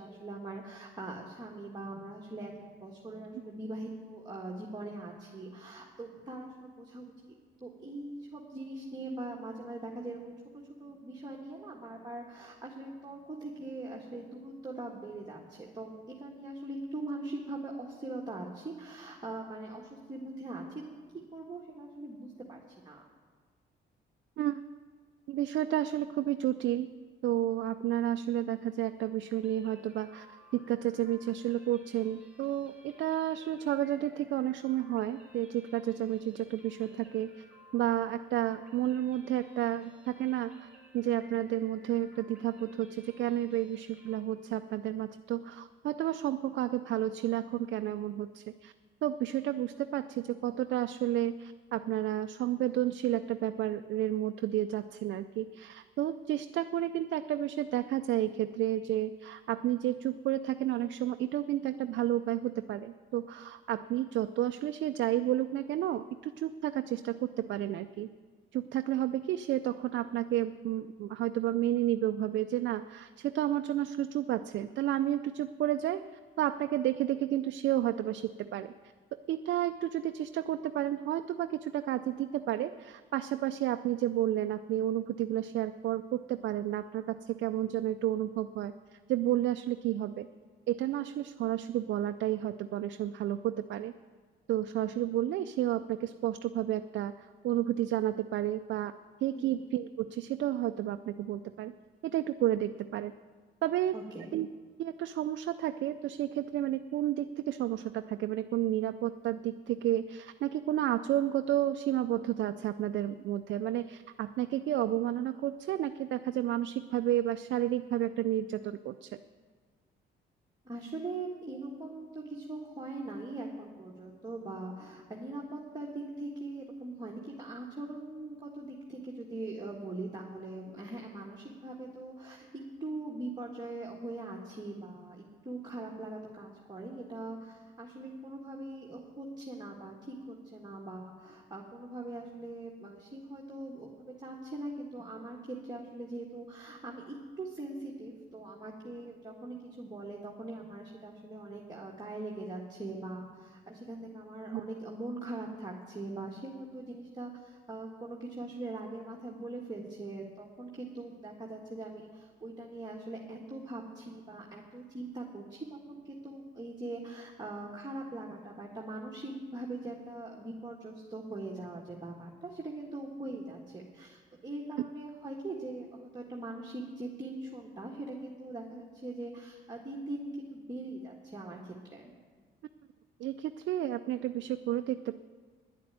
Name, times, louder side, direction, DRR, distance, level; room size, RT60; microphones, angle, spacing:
voice 1, 0.0-2.5 2.8-10.3 10.8-22.6 22.8-23.0 99.3-99.5 103.9-104.3 120.6-182.1, right 2 dB, 20° right, -2 dB, 1.6 m, -42 dB
voice 2, 25.3-26.9 27.2-37.4 37.7-40.7 40.9-48.7 49.0-68.1 68.5-76.0 76.4-78.7 79.3-90.3 90.7-93.9 94.5-98.9 99.2-101.7 102.0-103.1 103.6-103.9 104.3-104.5 104.8-119.1 154.5-154.6 183.2-185.1, right 12 dB, 70° right, 8 dB, 0.4 m, -31 dB
sound 1, 29.4-44.2, right 1 dB, 5° right, 3.0 m, -59 dB
10.5 x 8.4 x 9.0 m, 1.5 s
cardioid pair, 90°, 20 cm